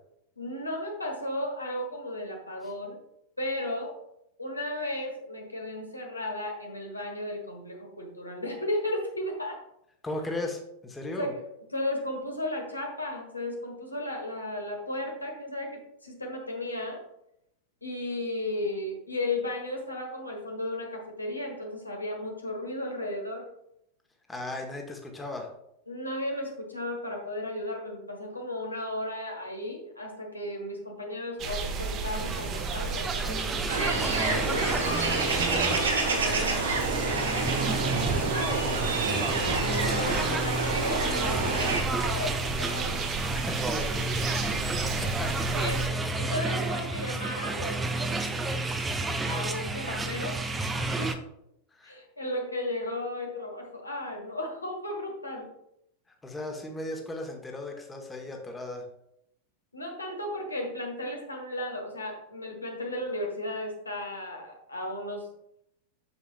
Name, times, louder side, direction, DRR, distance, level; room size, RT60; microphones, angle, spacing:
voice 1, 0.4-3.0 3.4-3.9 4.4-9.6 11.2-11.4 11.7-17.0 17.8-23.5 25.9-35.3 36.0-38.8 39.5-43.0 45.5-45.9 46.2-48.2 49.2-50.4 51.0-51.2 51.8-55.5 59.7-65.3, left 1 dB, 80° left, 1 dB, 1.3 m, -35 dB
voice 2, 10.0-11.3 24.3-25.5 43.3-45.3 50.8-51.1 51.7-51.9 56.2-58.8, left 2 dB, 10° left, 2 dB, 1.1 m, -37 dB
sound 1, 31.4-45.9, right 4 dB, 35° right, 1.0 m, -34 dB
sound 2, 32.1-51.1, right 2 dB, 15° right, 0.6 m, -31 dB
sound 3, 33.7-41.8, right 3 dB, 70° right, 1.3 m, -29 dB
8.4 x 6.1 x 2.4 m, 0.80 s
figure-of-eight pair, 90°, 0 cm